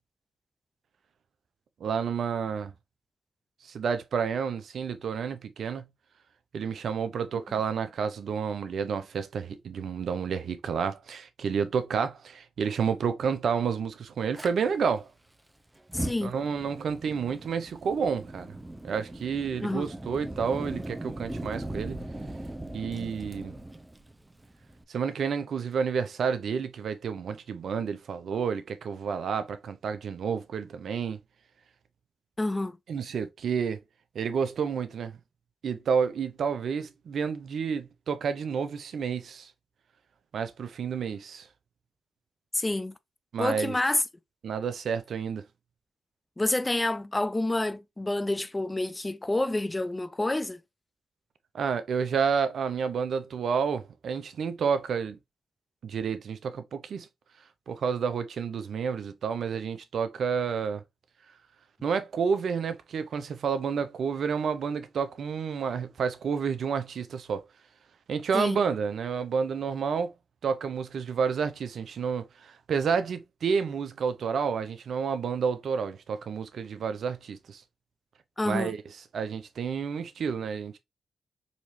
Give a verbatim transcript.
lá numa cidade praiana, assim, litorânea, pequena. Ele me chamou pra tocar lá na casa de uma mulher, de uma festa ri- de, um- da mulher rica lá, que ele ia tocar. E ele chamou pra eu cantar umas músicas com ele. Foi bem legal. Eu Sim. não, não cantei muito, mas ficou bom, cara. Eu acho que ele Aham. gostou e tal. Ele quer que eu cante mais com ele. E semana que vem, né, inclusive, é o aniversário dele, que vai ter um monte de banda. Ele falou, ele quer que eu vá lá pra cantar de novo com ele também. Aham. E não sei o quê. Ele gostou muito, né? E, tal, e talvez vendo de tocar de novo esse mês, mais pro fim do mês. Sim. Pô, que Mas massa. nada certo ainda. Você tem al- alguma banda, tipo, meio que cover de alguma coisa? Ah, eu já. A minha banda atual, a gente nem toca direito, a gente toca pouquíssimo. Por causa da rotina dos membros e tal, mas a gente toca. Não é cover, né? Porque quando você fala banda cover, é uma banda que toca uma. Faz cover de um artista só. A gente é uma Sim. banda, né? Uma banda normal, toca músicas de vários artistas. A gente não. Apesar de ter música autoral, a gente não é uma banda autoral, a gente toca música de vários artistas. Aham. Mas a gente tem um estilo, né? A gente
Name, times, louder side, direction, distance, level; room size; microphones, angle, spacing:
voice 1, 1.8-2.7 3.6-5.9 6.5-15.1 16.2-18.5 18.8-22.0 22.7-23.5 24.9-31.2 32.9-33.8 34.1-35.2 35.6-39.5 40.3-41.5 43.3-43.8 44.4-45.4 51.5-55.2 55.8-57.1 57.7-60.8 61.8-67.4 68.1-70.1 70.4-77.6 78.4-78.8 79.1-80.8, right 6 dB, 75° right, 0.5 m, -30 dB
Fire, 14.3-14.5 15.8-24.8, right 1 dB, 20° right, 0.7 m, -39 dB
voice 2, 15.9-16.3 19.6-19.9 32.4-32.8 42.5-43.0 43.4-44.0 46.4-50.6 68.3-68.6 78.4-78.7, left 2 dB, 25° left, 0.5 m, -28 dB
4.2 x 2.9 x 2.6 m
supercardioid pair, 45°, 0 cm